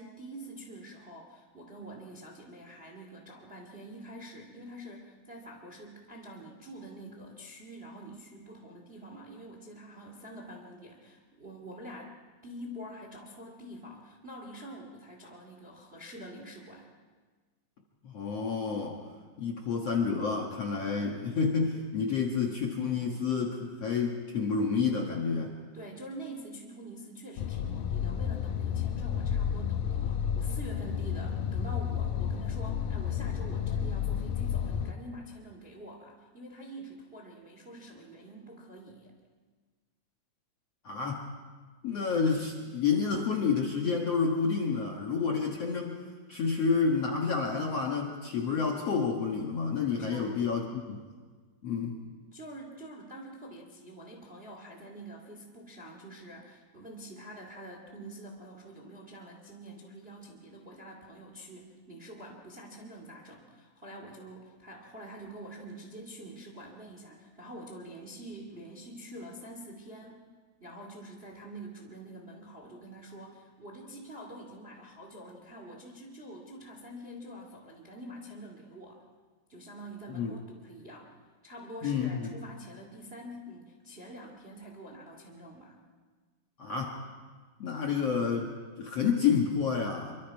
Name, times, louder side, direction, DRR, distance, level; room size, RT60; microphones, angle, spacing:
voice 1, 0.0-12.1 12.4-16.9 25.7-39.1 50.0-50.3 52.3-70.2 70.6-79.0 79.5-81.1 81.4-85.8, right 1 dB, 20° right, 1 dB, 1.6 m, -46 dB
voice 2, 18.0-19.0 19.4-25.5 40.8-41.2 41.8-46.0 46.3-51.0 51.6-52.0 80.1-80.3 81.8-82.3 86.6-87.0 87.6-88.5 88.8-90.2, left 5 dB, 50° left, 0 dB, 2.0 m, -29 dB
sound 1, 27.4-34.9, left 8 dB, 75° left, 2.1 m, -31 dB
26.0 x 24.5 x 4.7 m, 1.4 s
omnidirectional pair, 4.6 m